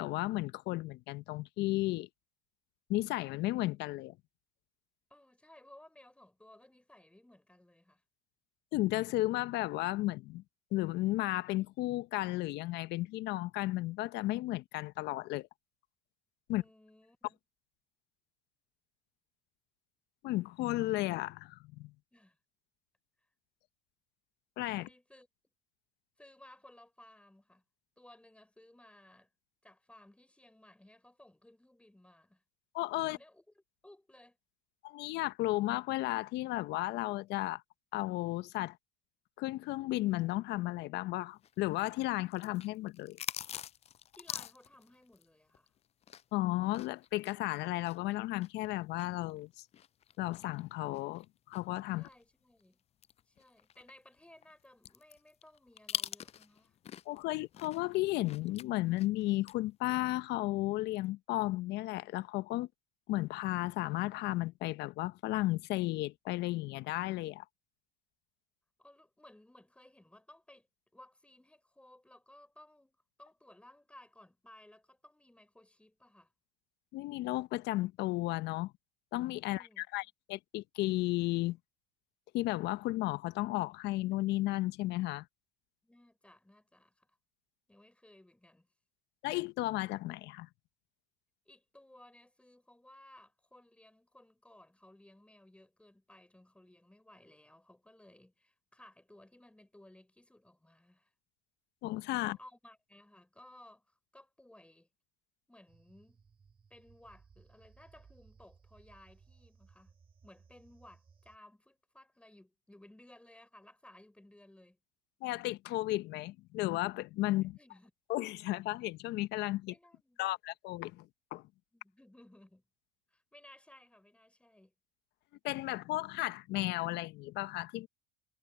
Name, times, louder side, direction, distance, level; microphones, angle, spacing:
voice 1, 0.0-2.1 2.9-4.2 8.7-10.4 10.7-15.5 16.5-16.6 20.2-21.9 24.6-24.9 32.7-33.2 34.8-37.6 37.9-38.8 39.4-43.2 46.3-49.5 50.2-52.1 57.1-62.7 63.1-67.4 76.9-78.7 79.1-81.6 82.3-85.2 89.2-90.5 101.8-102.4 115.2-117.6 118.1-119.7 120.2-121.4 125.4-127.9, left 18 dB, 60° left, 1.2 m, -34 dB
voice 2, 5.1-8.0 16.5-17.4 22.1-22.4 24.7-25.3 26.2-27.6 28.0-29.3 29.6-32.4 33.0-34.4 44.1-45.7 52.0-52.8 53.3-56.8 68.8-70.7 70.9-76.3 79.4-79.8 85.8-87.2 87.7-88.7 91.4-101.1 102.2-104.9 105.5-106.2 106.7-109.9 110.2-114.8 117.3-117.9 119.6-120.2 121.7-122.6 123.1-124.7, left 1 dB, 5° left, 5.0 m, -59 dB
sound 1, 41.4-46.4 46.7-52.2 52.6-52.7 53.0-57.2 57.5-59.6 59.9-60.1, left 10 dB, 30° left, 0.5 m, -44 dB
sound 2, 105.7-111.4, right 5 dB, 25° right, 2.9 m, -62 dB
hypercardioid pair, 80°, 19 cm